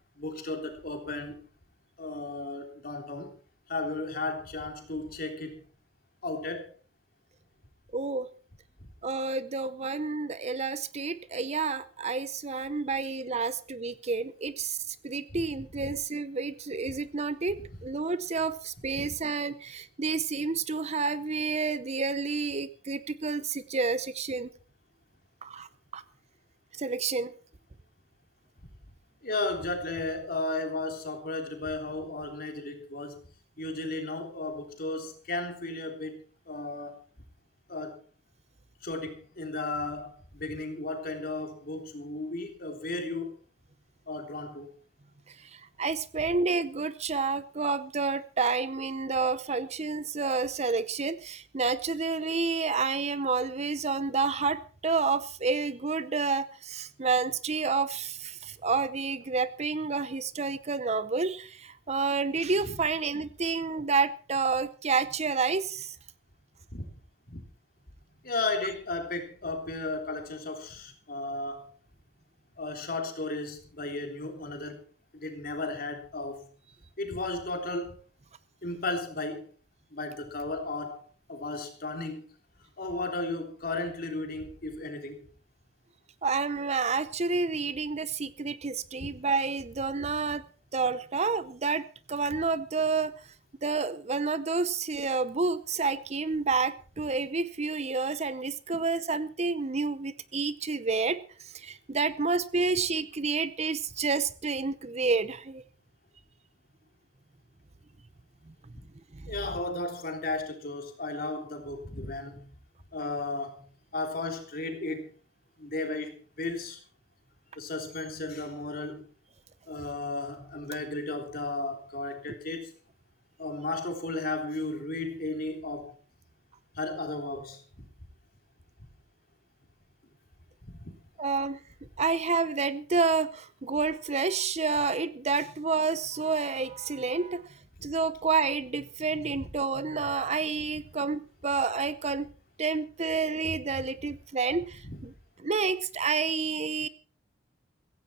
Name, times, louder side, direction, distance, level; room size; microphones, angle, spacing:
voice 1, 0.2-1.4 2.0-3.3 3.7-5.6 6.2-6.7 15.3-15.4 15.7-15.9 18.9-19.1 29.2-33.1 33.6-36.2 36.5-37.0 37.7-38.0 38.8-43.3 44.1-44.7 62.7-62.8 66.7-66.8 67.3-67.4 68.2-71.7 72.6-74.8 75.1-76.5 77.0-78.0 78.6-79.4 79.9-81.0 81.3-82.3 82.8-85.2 89.0-89.1 90.0-90.1 98.7-98.9 109.3-112.5 112.9-113.7 113.9-115.1 115.6-116.8 117.5-119.0 119.7-122.7 123.4-125.9 126.7-127.9 130.8-130.9 139.4-139.5 144.8-145.0, left 2 dB, 50° left, 3.5 m, -34 dB
voice 2, 7.9-8.3 9.0-24.5 25.4-25.7 25.9-26.0 26.8-27.3 45.5-65.9 86.2-90.4 90.7-93.1 93.6-101.2 101.5-105.6 109.1-109.2 131.2-131.6 132.0-137.4 137.8-142.3 142.6-145.1 145.4-146.9, right 4 dB, 35° right, 0.7 m, -29 dB
16.0 x 15.5 x 4.4 m
head